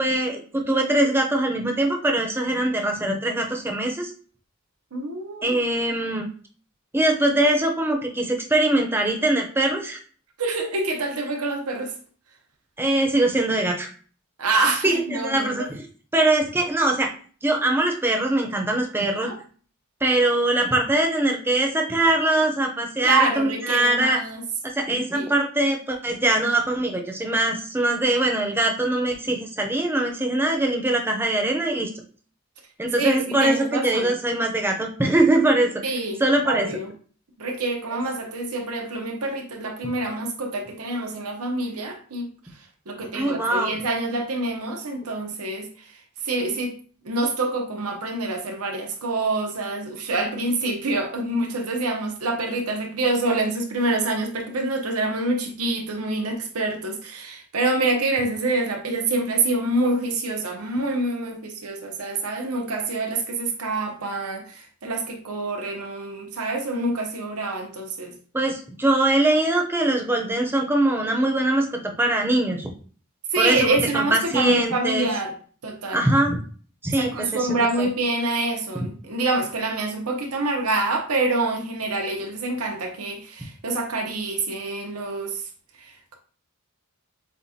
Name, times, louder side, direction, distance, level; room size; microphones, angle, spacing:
voice 1, 0.0-4.1 5.4-6.2 6.9-10.0 12.8-13.9 14.8-15.7 16.1-17.1 17.4-19.3 20.0-24.2 24.8-31.9 32.8-35.7 36.2-36.7 43.1-43.8 68.3-72.7 73.4-75.1 75.9-76.4 76.8-77.9, right 1 dB, 10° right, 0.6 m, -22 dB
voice 2, 4.9-5.6 10.4-11.9 14.4-15.7 19.2-19.4 23.0-24.4 25.1-25.3 33.0-34.1 35.8-36.9 37.4-42.3 42.9-45.7 46.2-46.7 47.0-68.1 73.3-75.3 75.6-76.0 77.0-85.4, right 2 dB, 90° right, 1.0 m, -26 dB
7.0 x 2.4 x 2.8 m
head